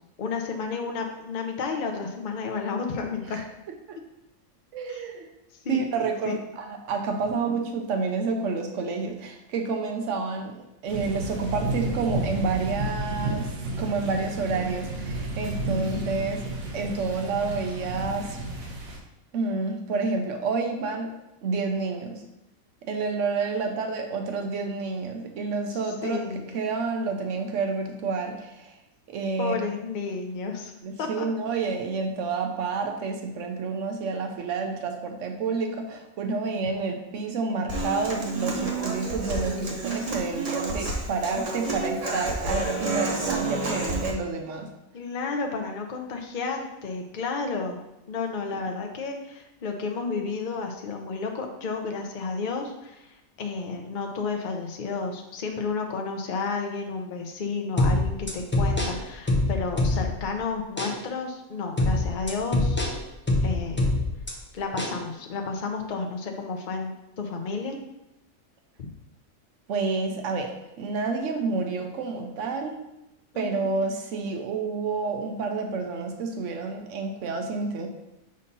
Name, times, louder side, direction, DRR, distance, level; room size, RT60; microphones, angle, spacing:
voice 1, 0.2-3.5 4.9-5.0 5.6-6.4 26.0-26.6 29.4-30.7 31.0-31.3 44.9-62.8 63.4-63.9 64.5-67.8 68.8-68.9 73.3-73.7, left 4 dB, 45° left, 3 dB, 0.7 m, -32 dB
voice 2, 4.7-5.3 5.7-13.5 13.8-16.4 16.7-18.4 19.3-21.1 21.4-22.2 22.9-26.2 26.5-28.7 29.1-29.5 30.8-44.7 69.7-70.5 70.8-72.8 73.3-77.9, right 4 dB, 65° right, 4 dB, 1.1 m, -29 dB
sound 1, 10.9-19.0, right 2 dB, 85° right, 1.4 m, -31 dB
Human voice / Acoustic guitar, 37.7-44.1, right 3 dB, 30° right, 0.9 m, -30 dB
sound 2, 57.8-60.3 60.8-61.0 61.8-64.3 64.8-65.0, left 2 dB, 15° left, 0.5 m, -24 dB
6.4 x 2.8 x 5.3 m, 0.91 s
omnidirectional pair, 1.4 m